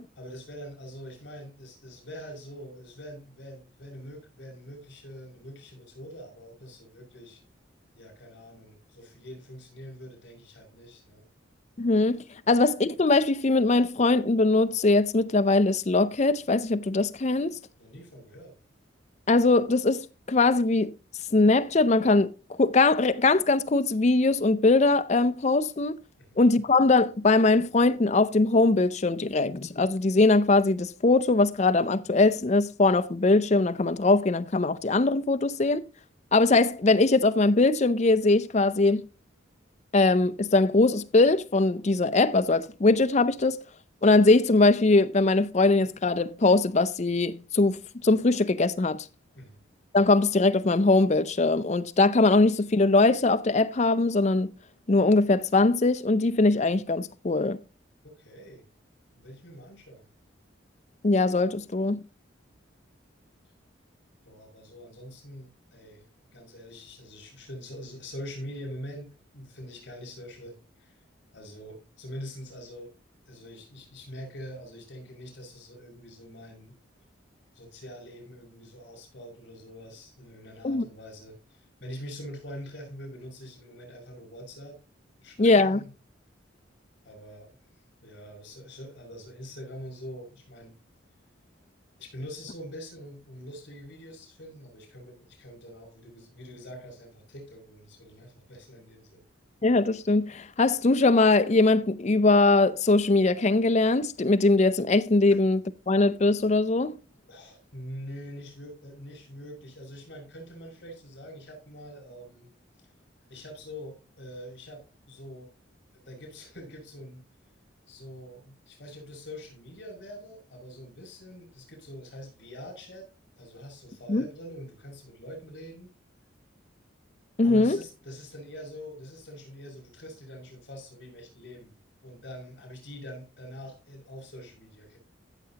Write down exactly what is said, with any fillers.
Aber das wäre dann, also ich meine, es, es wäre halt so, es wäre wär, wär eine, wär eine, mögliche, eine mögliche Methode, aber ob es so wirklich, ja, keine Ahnung, so für jeden funktionieren würde, denke ich halt nicht. Ne? Mhm. Also was ich zum Beispiel viel mit meinen Freunden benutze jetzt mittlerweile ist Locket. Ich weiß nicht, ob du das kennst. Noch nie von gehört. Also das ist quasi wie Snapchat. Man kann ganz, ganz kurze Videos und Bilder ähm, posten. Und die kommen dann bei meinen Freunden auf dem Home-Bildschirm direkt. Also die sehen dann quasi das Foto, was gerade am aktuellsten ist, vorne auf dem Bildschirm. Dann kann man draufgehen, dann kann man auch die anderen Fotos sehen. Aber das heißt, wenn ich jetzt auf meinen Bildschirm gehe, sehe ich quasi, ähm, ist da ein großes Bild von dieser App, also als Widget habe ich das. Und dann sehe ich zum Beispiel, wenn meine Freundin jetzt gerade postet, was sie zu, zum Frühstück gegessen hat. Dann kommt es direkt auf meinem Home-Bildschirm. Und da kann man auch nicht so viele Leute auf der App haben, sondern nur ungefähr zwanzig und die finde ich eigentlich ganz cool. Okay, will ich mir mal anschauen. Ja, solltest du. Boah, aber so ansonsten, ey, ganz ehrlich, also ich finde so, so Social Media im Moment finde ich gar nicht so schlimm. Also zumindestens, also, also ich, ich, ich merke, also ich denke nicht, dass es so irgendwie so mein Sozialleben irgendwie so ausbaut oder sowas in irgendeiner Art und Weise. Wenn ich mich so mit Freunden treffen will, benutze ich im Moment einfach nur WhatsApp. Ja. Yeah. Aber ja, so, aber so Instagram und so, ich meine, ich benutze es so ein bisschen, um, um lustige Videos zu finden, aber ich könnte ich könnt dann auch, wie du, wie du gesagt hast, einfach TikTok und das würde ich einfach besser in dem Sinne. Ja, das stimmt. Hast du schon mal jemanden über Social Media kennengelernt, mit dem du jetzt im echten Leben befreundet bist oder so? Nee, nicht wirklich, nicht wirklich. Also ich meine, könnte man vielleicht so sagen, ich habe mal, ähm, ich habe so, äh, ich habe so, da gibt es gibt's so, ein, so, ich weiß nicht, ob das Social Media wäre, aber so ein bisschen, es gibt so, das heißt V R-Chat, also du hast so V R-Brille und du kannst mit Leuten reden. Mhm. Aber das ist, das ist dann eher so, das ist dann schon eher so, du triffst die dann schon fast so wie im echten Leben. Und dann habe ich die dann danach auf Social Media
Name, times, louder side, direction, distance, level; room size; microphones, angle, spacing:
voice 1, 0.2-7.4 7.9-11.2 12.4-12.5 17.8-18.5 26.2-26.4 49.4-49.6 58.0-58.7 59.1-60.1 64.2-66.1 66.3-71.0 71.3-72.9 73.3-76.7 77.5-84.8 85.2-85.9 87.0-87.5 88.0-90.8 92.0-99.2 105.3-105.4 107.3-112.5 113.3-115.5 116.0-117.2 117.9-123.1 123.3-125.9 127.4-131.8 132.0-135.0, equal, 60° left, 5.8 m, -44 dB
voice 2, 11.8-17.6 19.3-20.9 21.3-22.3 22.6-25.9 26.4-35.8 36.3-39.0 39.9-43.6 44.0-49.0 49.9-54.5 54.9-57.6 61.0-62.0 80.6-80.8 85.4-85.8 99.6-106.9 124.1-124.2 127.4-127.8, left 3 dB, 35° left, 0.5 m, -21 dB
15.0 x 6.8 x 2.9 m
head